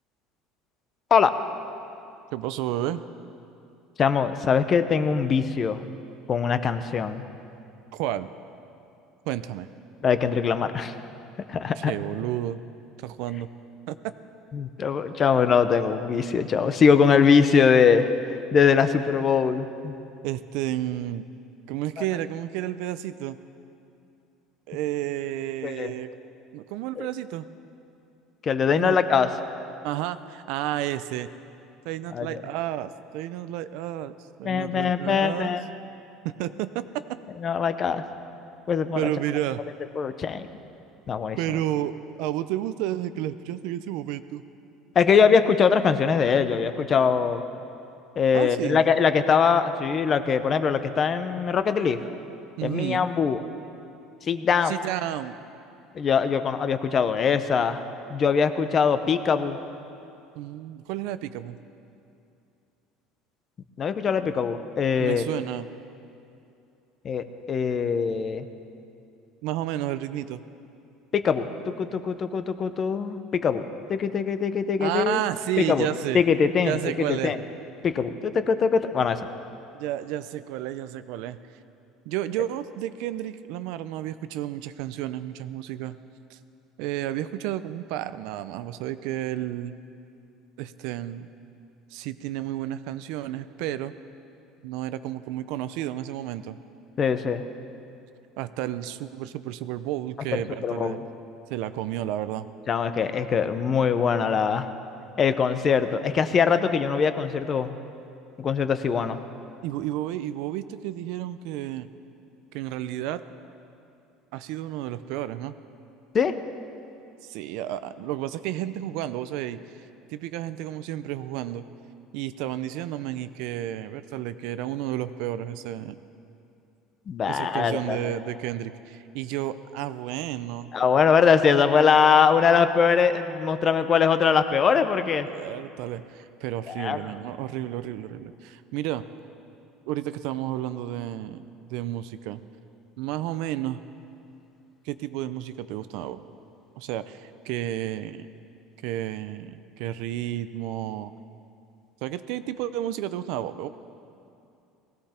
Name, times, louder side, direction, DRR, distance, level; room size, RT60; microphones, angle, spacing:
voice 1, 2.3-3.0 7.9-8.3 9.3-9.7 11.8-12.6 13.0-13.5 13.9-14.1 20.2-21.3 21.7-23.4 24.7-26.1 26.5-27.5 28.7-29.0 29.8-31.3 31.8-34.1 34.4-35.6 36.4-37.2 38.9-39.6 41.4-44.4 48.3-48.8 52.6-53.1 54.6-55.4 60.4-61.6 65.0-65.7 69.4-70.4 74.8-76.2 76.6-77.3 79.7-81.4 82.1-86.0 86.3-86.4 86.8-89.8 90.6-91.3 91.9-93.9 94.6-96.6 98.4-101.0 101.5-102.5 109.6-111.9 112.5-113.2 114.3-115.6 117.2-119.6 120.1-121.6 122.1-126.0 127.3-130.7 135.2-139.0 139.9-141.4 141.7-142.4 143.0-143.8 144.8-146.2 146.8-148.3 148.8-151.1 152.0-153.7, right 13 dB, 70° right, 13 dB, 0.6 m, -31 dB
voice 2, 4.0-5.8 6.3-7.2 10.0-10.9 11.5-11.9 14.5-19.9 25.6-25.9 27.0-27.1 28.4-29.3 32.1-32.4 34.4-35.6 37.4-38.0 38.7-39.1 40.0-40.5 41.1-41.4 44.9-47.4 48.2-52.0 52.6-53.4 54.2-54.7 55.9-57.8 58.1-59.6 63.8-65.2 67.0-68.4 71.1-73.6 73.9-75.2 75.6-75.9 76.1-76.8 77.1-77.4 77.8-79.2 97.0-97.4 100.6-101.0 102.7-104.7 105.2-107.7 108.4-109.2 116.1-116.3 127.1-128.1 130.7-135.3 136.7-137.0, left 6 dB, 30° left, 10 dB, 0.7 m, -22 dB
19.5 x 16.5 x 4.4 m, 2.6 s
cardioid pair, 160°, 0 cm